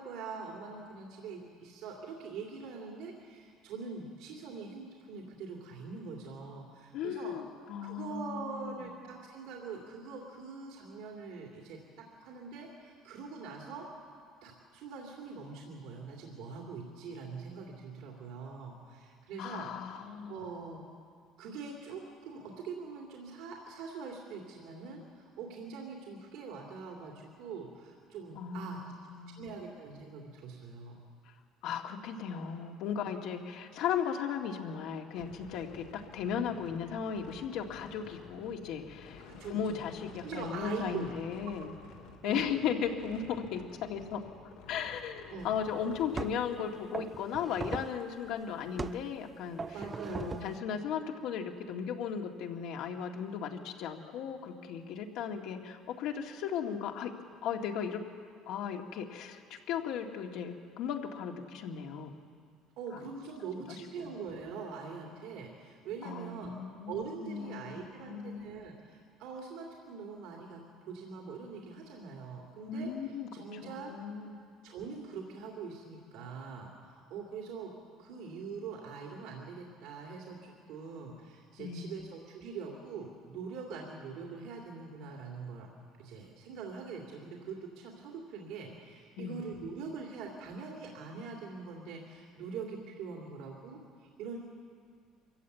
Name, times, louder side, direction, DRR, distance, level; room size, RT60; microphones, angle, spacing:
voice 1, 0.0-7.4 7.8-13.9 14.4-19.7 20.3-20.9 21.4-28.8 29.3-31.0 39.3-39.8 40.2-41.1 41.5-41.6 42.2-42.4 45.3-45.5 49.7-50.7 62.8-66.5 66.9-73.9 74.6-77.7 78.0-85.7 86.0-94.4, right 5 dB, 75° right, -1 dB, 2.8 m, -43 dB
voice 2, 6.9-8.8 19.4-20.5 28.3-29.6 31.6-39.2 39.5-41.7 42.2-44.2 44.7-49.6 50.1-57.1 57.4-58.0 58.5-62.2 63.7-64.1 66.0-68.5 72.7-74.4 81.6-82.0 89.2-89.5, left 7 dB, 70° left, 2 dB, 2.1 m, -36 dB
sound 1, 35.1-46.7, left 5 dB, 85° left, 2.9 m, -53 dB
sound 2, 45.4-45.5 46.1-46.5 46.9-48.0 48.8-49.1 49.6-50.6, right 4 dB, 20° right, 0.5 m, -39 dB
23.5 x 15.0 x 8.3 m, 2.2 s
cardioid pair, 130°, 0 cm